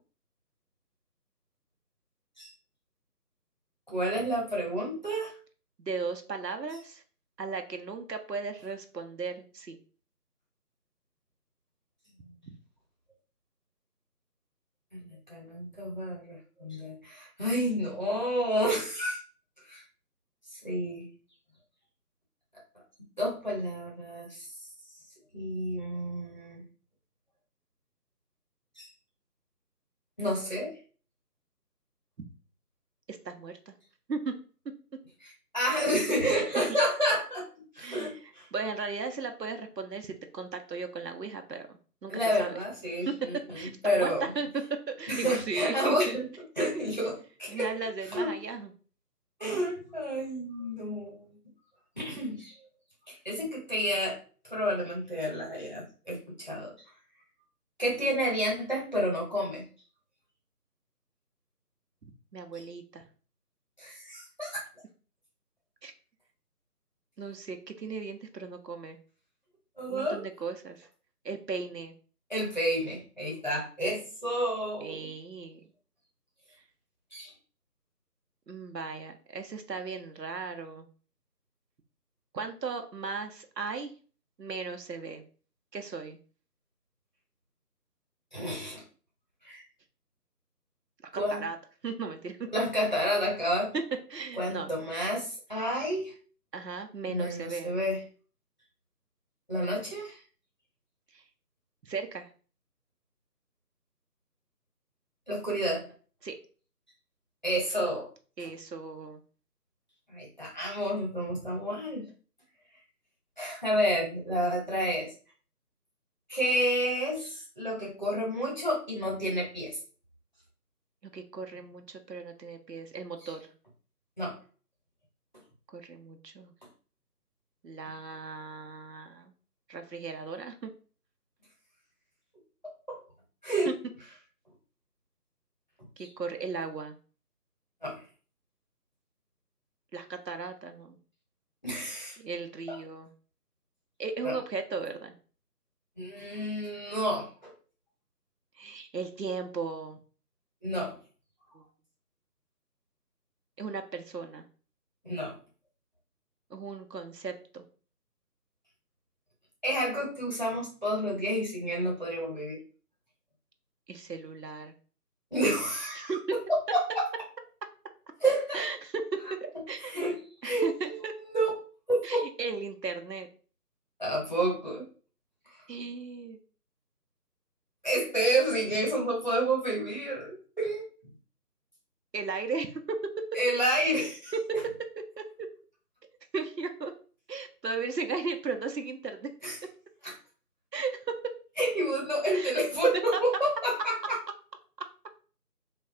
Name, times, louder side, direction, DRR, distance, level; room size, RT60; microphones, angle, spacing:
voice 1, 3.9-5.3 12.2-12.3 14.9-19.2 19.7-19.8 20.5-21.1 23.2-24.4 25.3-26.6 28.8-28.9 30.2-30.7 35.2-38.5 42.1-44.2 45.1-46.3 46.6-47.1 47.4-48.3 49.4-51.3 52.0-52.5 53.1-54.2 54.5-56.7 57.8-59.6 62.5-62.6 63.8-64.6 69.8-70.2 72.3-75.1 77.1-77.3 88.3-88.8 89.4-89.6 91.1-91.4 92.5-93.7 94.4-96.1 97.1-98.0 99.5-100.2 105.3-105.8 107.4-108.1 108.4-108.5 110.1-112.1 113.4-115.1 116.3-119.8 123.2-123.3 124.2-124.4 132.9-133.0 133.4-133.8 137.8-138.0 141.6-142.2 142.7-142.8 144.2-144.3 146.0-147.5 150.6-151.0 155.0-155.3 159.6-162.6 165.3-166.1 166.7-167.1 168.2-168.6 169.8-171.0 171.3-171.5 171.9-172.2 174.0-174.9 177.8-180.9 183.3-184.6 189.4-189.6 190.0-190.1 191.6-193.9, right 1 dB, 30° left, -5 dB, 0.8 m, -30 dB
voice 2, 5.8-7.0 7.4-9.8 32.2-32.3 33.1-33.7 34.1-34.3 34.6-34.7 37.8-42.6 43.2-43.3 43.5-46.2 47.5-48.7 62.0-63.0 65.8-65.9 67.2-69.0 69.9-70.9 71.2-71.9 74.8-75.6 78.5-80.9 82.3-83.9 84.4-85.2 85.7-86.2 91.1-91.6 91.8-92.4 93.7-93.8 94.1-94.7 95.5-95.6 96.5-97.8 101.1-101.2 101.8-102.3 106.2-106.4 108.4-109.2 121.1-123.5 125.7-126.5 127.6-129.3 129.7-130.7 133.6-133.7 136.0-137.0 139.9-141.0 142.2-143.1 144.0-145.1 148.6-150.0 151.5-151.6 153.6-154.5 156.5-157.6 163.9-164.7 166.0-166.2 168.5-170.0 170.4-171.1 172.0-173.3 175.7-176.4 182.1-183.4 184.3-184.6 185.2-185.5 186.3-186.9 187.3-189.3 190.7-191.3 192.3-192.5 194.8-194.9, right 4 dB, 90° right, 6 dB, 0.7 m, -36 dB
2.8 x 2.3 x 3.4 m, 0.39 s
figure-of-eight pair, 160°, 48 cm